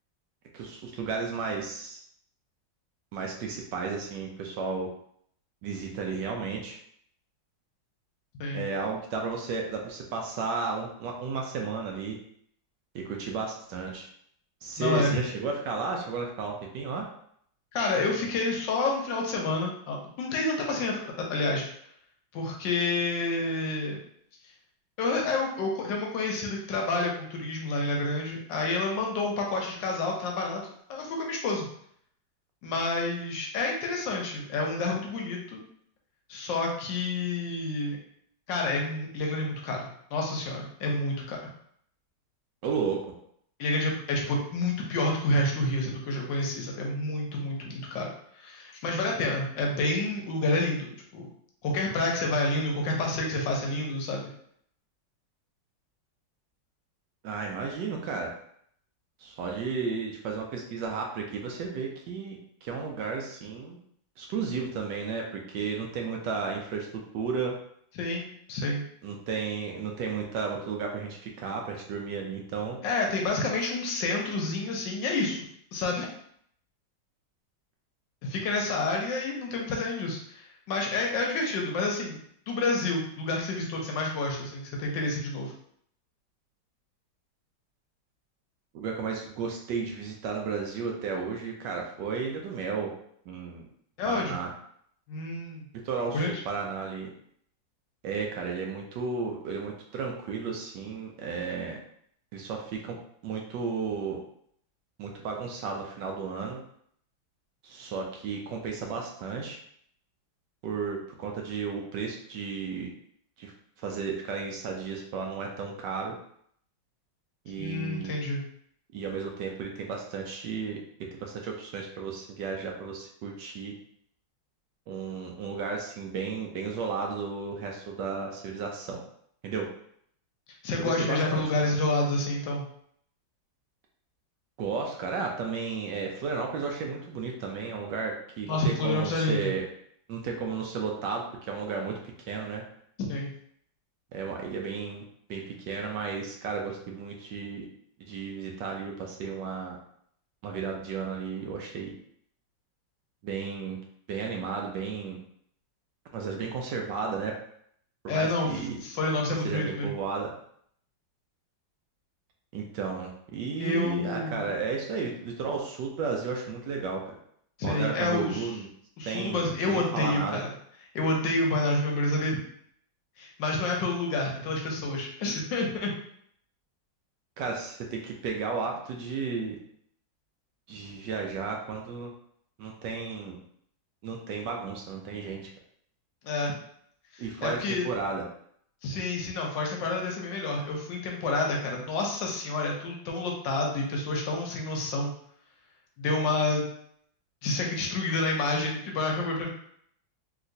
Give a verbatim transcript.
É que os, os lugares mais, mais principais, assim, o pessoal visita ali realmente. Sim. É algo que dá pra você, dá pra você passar um- uma, uma semana ali e curtir bastante. Não Você, você já é. chegou a ficar lá? Chegou a ficar lá um tempinho lá? Cara, eu fiquei só um final de semana. Não tem tanta paciência, a- aliás, porque eu, eu, eu tenho uma conhecida que trabalha com turismo lá em Ilha Grande. Aí ela mandou um pacote de casal que tava barato. Aí eu fui com a minha esposa. Mas é interessante. É um lugar muito bonito. Só que, cara, é, mu- Ilha Grande é muito caro. Nossa senhora, é muito caro. Ô, louco. Ilha Grande é, é, tipo, muito pior do que o resto do Rio, assim, do que eu já conheci, sabe? É muito, muito, muito caro. Mas vale a pena. É bem. O lugar é lindo. Tipo, qualquer praia que você vai é lindo, qualquer passeio que você faça é lindo, sabe? Ah, imagino, cara. Só de, de fazer uma pesquisa rápida aqui, você vê que, que é um lugar, assim, exclusivo também, né? Porque não tem muita infraestrutura, Sim, sim. não tem, não tem muita, muito lugar pra gente ficar, pra gente dormir ali. Então, É, tem basicamente um centrozinho assim, e é isso, sabe? Fica nessa área e não tem muito mais além disso. Mas é, é divertido. Mas assim, do Brasil, do lugar que você visitou, que você mais gosta, assim, que você tem interesse em ir de novo. o lugar que eu mais gostei de visitar no Brasil até hoje, cara, foi Ilha do Mel, em É onde? Paraná. Hum, Litoral Sul, bonito? Paraná ali. É, cara, ele é muito, ele é muito tranquilo, assim. É, ele só fica muito, muito bagunçado no final do ano. Só que compensa bastante por, por conta de o preço de, de fazer ficar em estadias pra lá não é tão caro Hum, e, entendi. e ao mesmo tempo ele tem bastante, ele tem bastante opções para você viajar, para você curtir um, um lugar assim bem, bem isolado do resto da civilização. Entendeu? Você Eu gosta gostei de viajar pra bastante, lugares cara. isolados assim, então? Gosto, cara. Ah, também é, Florianópolis eu achei muito bonito também. É um lugar que não Nossa, tem como não Florianópolis é lindo. ser, não tem como não ser lotado, porque é um lugar muito pequeno, né? Sim. É uma ilha bem, bem pequena, mas, cara, eu gostei muito de, de visitar ali. Eu passei uma, uma virada de ano ali. Eu achei bem, bem animado, bem, às vezes bem conservada, né? Por É, mais não, F- que, Florianópolis é que muito seja bonito bem mesmo. povoada. Então, e, ah, cara, Eu. é isso aí. Litoral sul do Brasil eu acho muito legal, cara. Sim, Balneário é o, Camboriú, s- não o sul do tem, não Brasil. Eu precisa nem falar odeio, nada. cara. Eu odeio Balneário de Camboriú, sabia? Mas não é pelo lugar, é pelas pessoas. Cara, você tem que pegar o hábito de, de viajar quando não tem, não tem bagunça, não tem gente, cara. É, E é fora de porque. temporada. Sim, sim, não, fora de temporada deve ser bem melhor. Eu fui em temporada, cara. Nossa senhora, é tudo tão lotado e pessoas tão sem noção. Deu uma. Disse que destruída na imagem de Balneário Camboriú pra mim.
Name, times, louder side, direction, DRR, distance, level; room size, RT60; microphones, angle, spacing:
voice 1, 0.5-2.0 3.1-4.9 5.6-6.8 8.5-12.2 12.9-14.1 14.6-17.1 42.6-43.0 57.2-58.3 59.2-63.8 64.2-66.9 67.1-67.5 69.0-72.8 88.7-92.9 93.3-93.7 94.1-94.5 95.8-97.1 98.0-101.8 102.3-102.9 103.2-104.2 105.0-106.6 107.6-109.6 110.6-112.9 113.4-113.5 113.8-116.1 117.4-118.1 118.9-120.8 121.1-123.7 124.9-129.0 129.4-129.7 130.8-131.7 134.6-139.7 140.1-142.0 142.3-142.6 144.1-145.0 145.3-147.6 148.1-149.8 150.4-151.9 153.2-153.8 154.1-155.2 156.1-157.4 158.0-158.8 159.4-160.3 162.5-167.2 167.6-168.7 169.1-170.4 177.4-179.6 180.7-182.1 182.6-183.4 184.0-185.5 187.2-188.2, right 5 dB, 75° right, 1 dB, 1.2 m, -33 dB
voice 2, 14.8-15.2 17.7-21.0 21.3-21.7 22.3-24.0 25.0-30.6 30.9-31.7 32.6-35.6 36.3-38.0 38.5-41.4 43.6-48.1 48.3-51.3 51.6-54.2 68.0-68.8 72.8-75.5 75.7-76.1 78.2-85.5 94.0-94.3 95.1-95.6 96.1-96.4 117.6-118.4 130.6-132.7 138.5-139.5 143.1-143.3 158.1-159.9 163.6-164.5 167.6-168.5 169.0-170.5 170.9-172.4 173.2-175.9 186.2-186.5 187.1-187.9 188.8-195.1 196.0-196.7 197.4-199.5, left 2 dB, 75° left, 0 dB, 1.3 m, -29 dB
3.2 x 2.9 x 2.6 m, 0.65 s
omnidirectional pair, 2.1 m